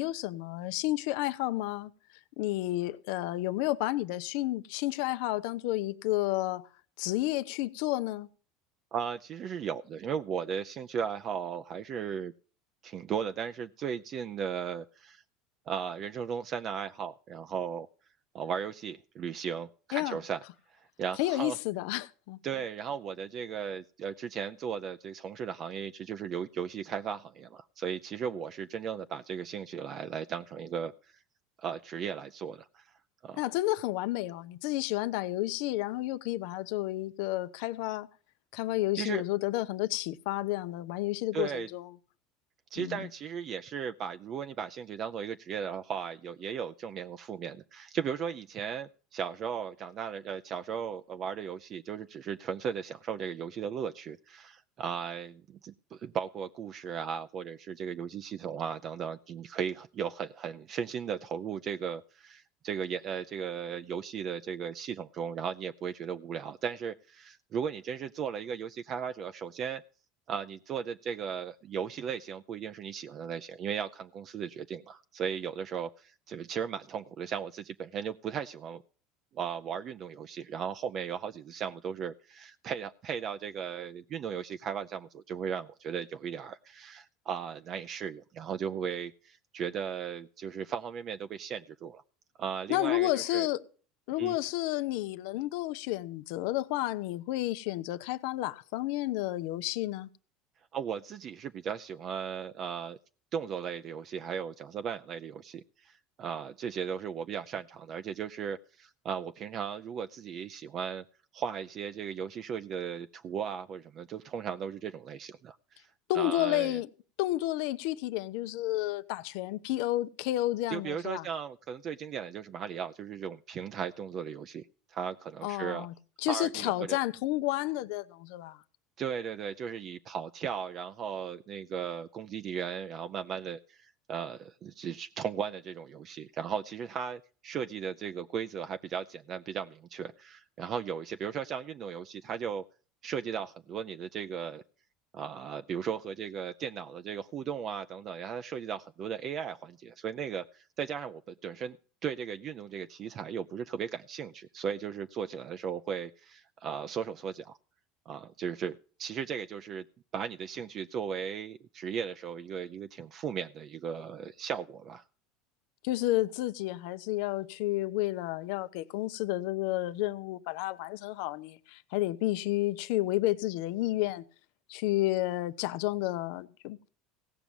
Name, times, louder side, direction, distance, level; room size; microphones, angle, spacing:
voice 1, 0.0-1.9 2.4-6.6 7.0-8.3 19.9-20.2 21.2-22.4 33.4-38.1 38.5-41.9 42.8-43.1 92.7-93.6 94.1-100.1 116.1-116.9 117.2-121.3 125.4-125.9 126.2-128.6 165.8-174.2 174.7-176.9, left 16 dB, 75° left, 0.7 m, -31 dB
voice 2, 8.9-12.3 12.8-15.2 15.7-17.9 18.3-20.4 20.7-21.6 22.4-31.2 31.6-32.9 33.2-33.4 39.0-39.2 41.3-41.7 42.7-69.8 70.3-78.8 79.3-92.0 92.4-93.5 94.2-94.3 100.7-103.0 103.3-111.0 111.3-115.9 116.1-116.8 120.7-125.9 126.3-127.0 129.0-142.6 143.0-144.6 145.1-151.8 152.0-157.6 158.1-159.8 160.1-165.0, right 7 dB, 45° right, 0.5 m, -36 dB
16.5 x 6.0 x 7.1 m
supercardioid pair, 95°, 0 cm